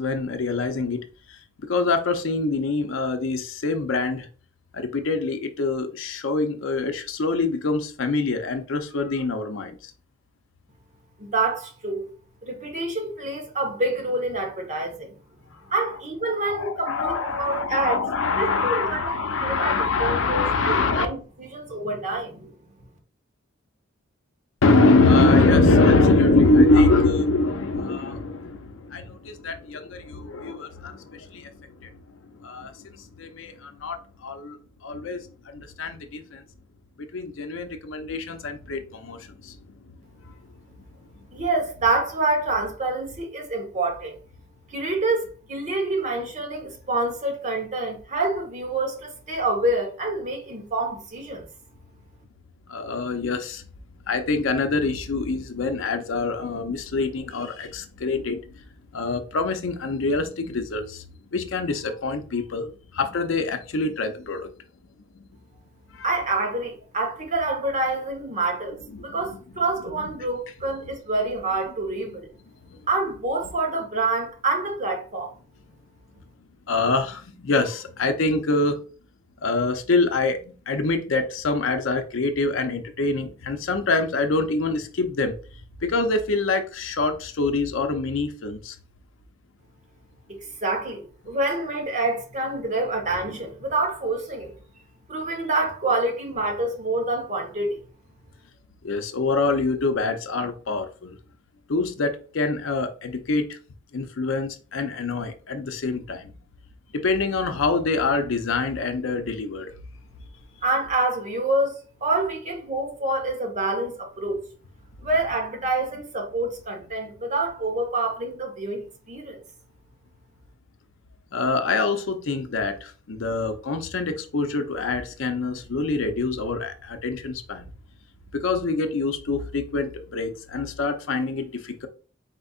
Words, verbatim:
when realizing it, because after seeing the name uh, the same brand repeatedly, it uh, showing uh, it slowly becomes familiar and trustworthy in our minds. That's true. Reputation plays a big role in advertising. And even when we complain about ads, they still manage to shape our responses to buying decisions over time. Uh, yes, absolutely. I think uh, uh, I noticed that younger you viewers are especially affected, uh, since they may uh, not all, always understand the difference between genuine recommendations and paid promotions. Yes, that's why transparency is important. Curators clearly mentioning sponsored content help viewers to stay aware and make informed decisions. Uh, yes, I think another issue is when ads are uh, misleading or exaggerated, uh, promising unrealistic results, which can disappoint people after they actually try the product. I agree. Ethical advertising matters because trust one broken is very hard to rebuild, and both for the brand and the platform. Uh, yes, I think uh, uh, still I admit that some ads are creative and entertaining, and sometimes I don't even skip them because they feel like short stories or mini films. Exactly. Well made ads can grab attention without forcing it, proving that quality matters more than quantity. Yes, overall, YouTube ads are powerful tools that can uh, educate, influence, and annoy at the same time, depending on how they are designed and uh, delivered. And as viewers, all we can hope for is a balanced approach where advertising supports content without overpowering the viewing experience. Uh, I also think that the constant exposure to ads can uh, slowly reduce our a- attention span because we get used to frequent breaks and start finding it difficult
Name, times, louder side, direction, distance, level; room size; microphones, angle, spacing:
voice 1, 0.0-4.3 4.7-9.9 16.4-21.1 24.6-31.5 31.8-31.9 32.4-34.6 34.8-36.4 37.0-39.6 52.7-53.6 54.1-58.6 58.9-61.0 61.3-64.5 65.9-66.1 68.9-69.2 70.0-70.1 72.7-72.8 76.7-78.8 79.4-85.3 85.8-88.8 98.8-101.2 101.7-103.6 103.9-106.3 106.9-109.7 121.3-127.7 128.3-131.9, left 3 dB, 70° left, 0.6 m, -24 dB
voice 2, 11.2-12.1 12.4-15.1 15.7-18.0 18.4-19.1 19.4-19.7 20.0-22.6 41.3-44.2 44.7-51.5 66.0-72.3 72.9-75.3 90.3-94.5 95.1-97.8 110.6-114.4 115.0-119.4, right 2 dB, 40° right, 1.1 m, -27 dB
4.3 x 3.9 x 2.4 m
head